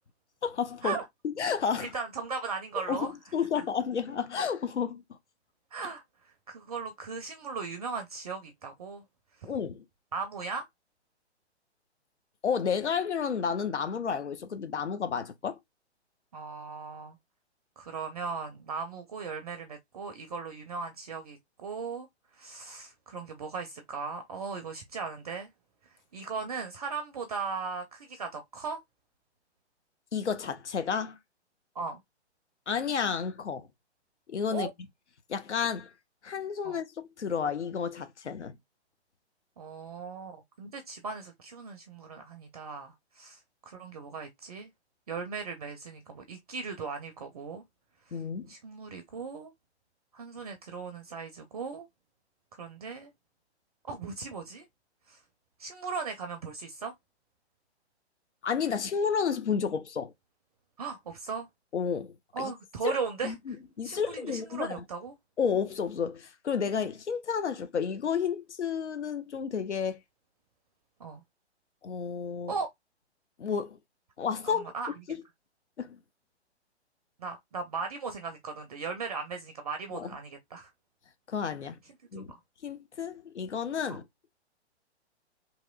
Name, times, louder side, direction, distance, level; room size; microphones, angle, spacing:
voice 1, 0.4-1.0 1.2-1.9 2.9-5.0 9.5-9.8 12.4-15.6 30.1-31.2 32.7-33.7 34.3-34.7 35.3-35.9 36.2-38.6 48.1-48.5 58.4-60.1 61.7-62.5 62.8-63.0 63.2-64.8 65.4-70.0 71.8-72.5 73.4-73.8 74.2-74.7 75.1-75.2 75.8-76.0 79.9-80.1 81.3-81.8 82.1-82.3 82.6-84.0, left 6 dB, 80° left, 0.6 m, -31 dB
voice 2, 1.9-3.1 3.5-3.6 5.7-9.0 10.1-10.7 16.3-17.2 17.8-22.1 22.3-25.5 26.1-28.8 31.7-32.0 34.5-34.7 36.6-36.8 39.6-43.4 43.7-44.7 45.1-47.6 48.1-48.2 48.5-49.5 50.1-51.9 52.6-53.1 53.8-54.6 55.1-55.2 55.6-56.9 60.8-61.5 62.3-63.6 63.8-65.1 71.0-71.2 72.5-72.7 74.4-74.9 77.2-80.7 82.1-82.4 83.9-84.0, right 5 dB, 35° right, 0.4 m, -37 dB
2.9 x 2.9 x 2.2 m
figure-of-eight pair, 120°, 34 cm